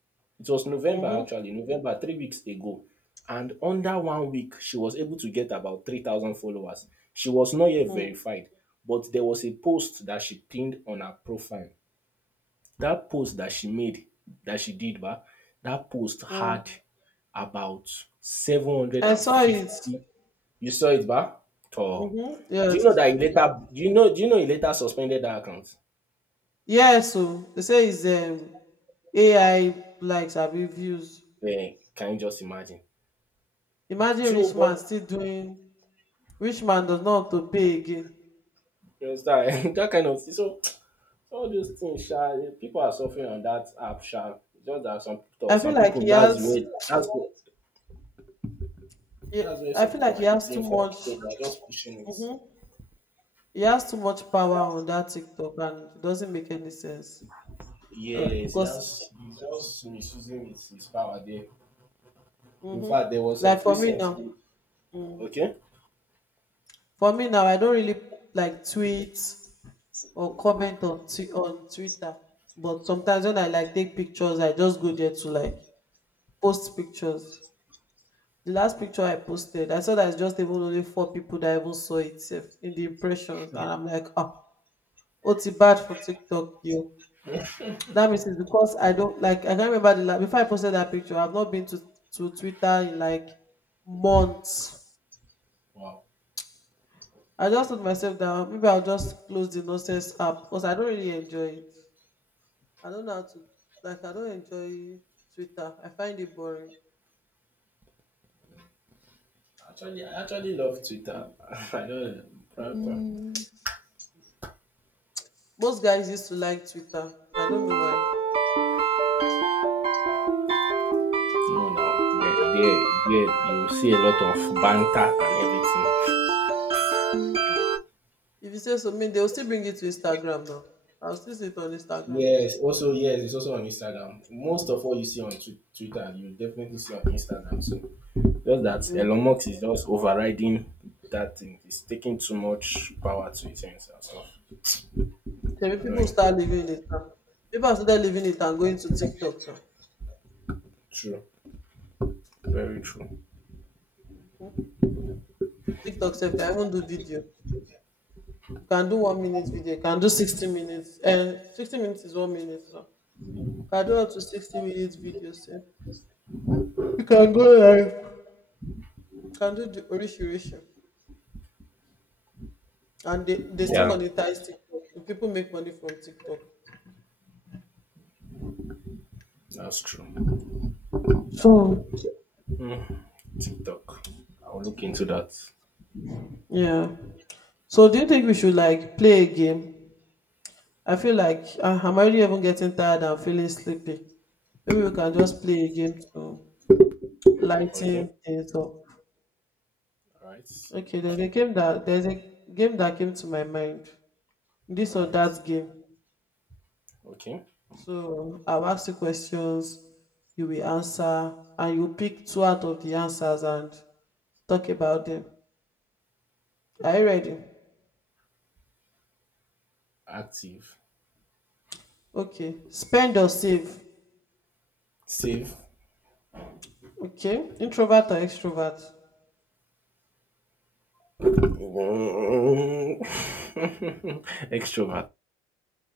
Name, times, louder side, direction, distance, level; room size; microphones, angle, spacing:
voice 1, 0.4-2.8 3.3-6.8 7.2-8.4 8.9-11.7 12.8-14.0 14.5-15.2 15.6-16.8 17.3-19.6 19.9-20.0 20.6-21.4 21.7-22.1 22.7-25.7 31.4-32.8 34.2-34.8 39.0-40.8 41.3-44.4 44.7-47.3 48.4-48.9 49.2-52.3 54.5-54.7 57.3-61.5 62.7-64.3 65.2-65.5 68.8-69.0 69.9-70.7 71.9-72.0 83.3-83.7 85.2-85.3 87.2-88.0 92.5-92.6 94.1-94.2 95.8-96.0 99.0-99.1 109.6-113.0 113.6-113.8 114.4-114.5 121.5-126.5 132.1-137.8 138.2-144.3 144.6-146.1 148.9-149.3 150.5-150.6 150.9-151.6 152.0-152.1 152.4-153.2 154.1-154.2 154.5-156.6 157.4-157.6 158.4-158.6 159.4-159.6 163.2-164.0 164.5-164.6 165.0-165.2 165.8-166.0 166.3-167.0 167.7-167.8 168.6-168.8 169.1-169.4 172.4-172.5 173.3-174.0 178.2-179.0 179.5-181.4 182.5-183.0 183.3-185.5 186.1-186.7 187.0-187.1 194.7-195.4 196.7-198.1 200.2-200.7 201.2-201.3 204.9-205.1 207.0-207.4 220.1-220.7 225.1-225.6 226.3-226.9 231.2-235.1, right 1 dB, 10° right, 1.0 m, -28 dB
voice 2, 0.9-1.2 7.9-8.0 16.3-16.6 19.0-19.8 22.0-22.8 26.7-28.6 29.1-31.1 33.9-35.6 36.4-38.1 45.5-46.4 46.8-46.9 49.3-51.1 51.4-51.5 52.1-52.4 53.5-57.0 58.1-58.3 58.5-58.7 62.6-63.0 63.4-64.2 64.9-65.2 67.0-68.1 68.3-69.3 70.2-72.1 72.6-75.6 76.4-77.4 78.5-84.4 85.2-86.9 87.9-91.8 92.1-93.3 93.9-94.8 97.4-101.7 102.8-103.3 103.8-105.0 105.4-105.7 106.0-106.7 112.6-113.5 115.6-118.1 122.4-122.5 128.4-130.6 131.0-132.2 138.9-139.2 145.6-147.1 147.5-149.3 154.4-154.5 156.0-157.2 158.7-162.8 163.7-165.6 167.1-168.2 169.4-170.6 173.0-174.8 175.1-176.4 181.4-181.8 184.8-185.0 185.9-187.0 187.7-189.9 190.9-194.0 194.7-196.4 197.4-198.8 200.7-203.9 204.7-205.8 207.9-209.8 210.4-213.8 214.5-215.3 216.8-217.4 222.1-223.8 227.0-228.9, left 1 dB, 15° left, 1.0 m, -24 dB
sound 1, 117.3-127.8, right 7 dB, 30° right, 1.3 m, -24 dB
3.7 x 2.5 x 4.4 m
supercardioid pair, 75°, 19 cm